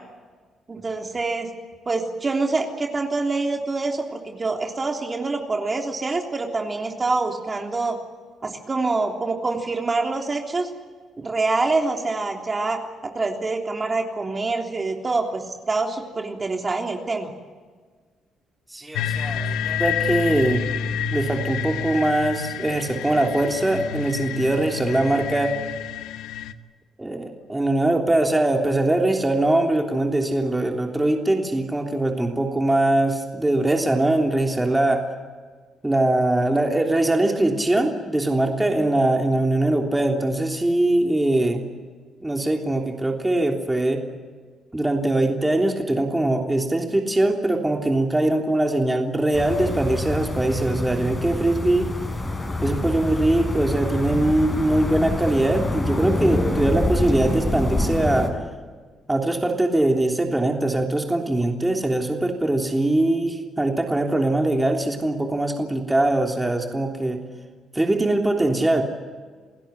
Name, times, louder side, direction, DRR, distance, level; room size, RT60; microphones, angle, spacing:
voice 1, 0.7-1.5 1.8-8.0 8.4-10.7 11.2-17.3, right 3 dB, 30° right, 2 dB, 3.3 m, -26 dB
voice 2, 18.7-25.5 27.0-35.0 35.8-41.6 42.2-44.0 44.7-51.9 52.6-58.3 59.1-67.2 67.7-68.8, right 1 dB, 10° right, 2 dB, 3.3 m, -22 dB
sound 1, 18.9-26.5, left 7 dB, 90° left, 1.2 m, -28 dB
sound 2, 49.3-58.3, left 2 dB, 25° left, 5.9 m, -26 dB
29.0 x 16.5 x 9.1 m, 1.5 s
cardioid pair, 90°, 0 cm